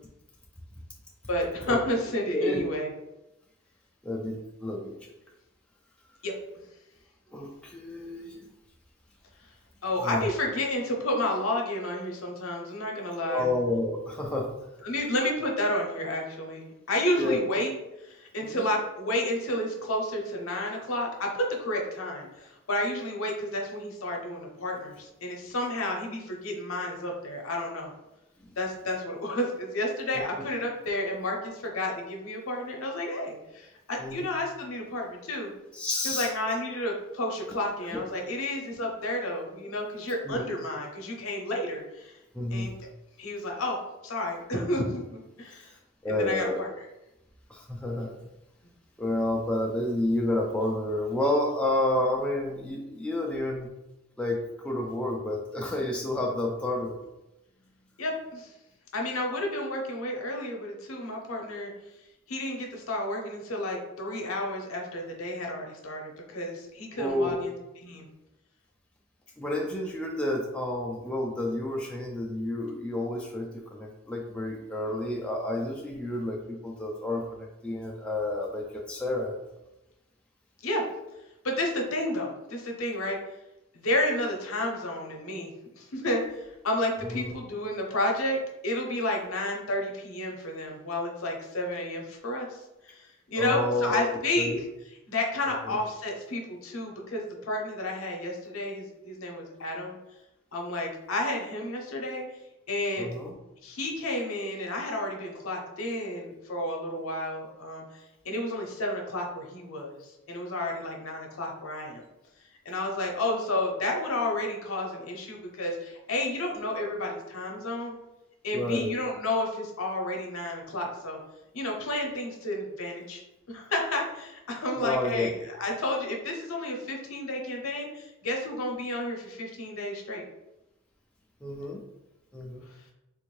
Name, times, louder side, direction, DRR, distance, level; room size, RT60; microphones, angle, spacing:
voice 1, 1.3-2.9 6.2-6.3 9.8-13.5 14.8-17.7 18.0-27.9 28.6-35.5 36.0-42.2 42.5-42.7 43.2-43.8 44.0-45.7 46.1-46.7 58.0-58.5 58.9-61.7 62.3-67.5 67.8-68.1 80.6-80.8 81.4-83.2 83.7-94.6 95.1-100.0 100.5-102.2 102.7-103.1 103.6-112.0 112.6-118.0 118.4-121.2 121.5-123.2 123.5-130.2, left 1 dB, 70° left, 0 dB, 0.7 m, -31 dB
voice 2, 4.0-5.1 7.3-8.4 10.0-10.2 13.3-14.5 17.2-17.4 18.4-18.6 34.0-34.2 35.7-36.3 37.9-38.0 40.3-40.4 42.3-42.7 45.7-45.8 46.0-46.6 47.5-48.1 49.0-53.7 54.2-57.0 67.0-67.5 69.4-79.4 87.0-87.3 93.4-94.6 95.6-95.8 103.0-103.3 118.5-118.9 124.8-125.3 131.4-131.8 132.3-132.6, left 1 dB, 5° left, -1 dB, 0.3 m, -30 dB
3.5 x 2.6 x 3.1 m, 0.95 s
head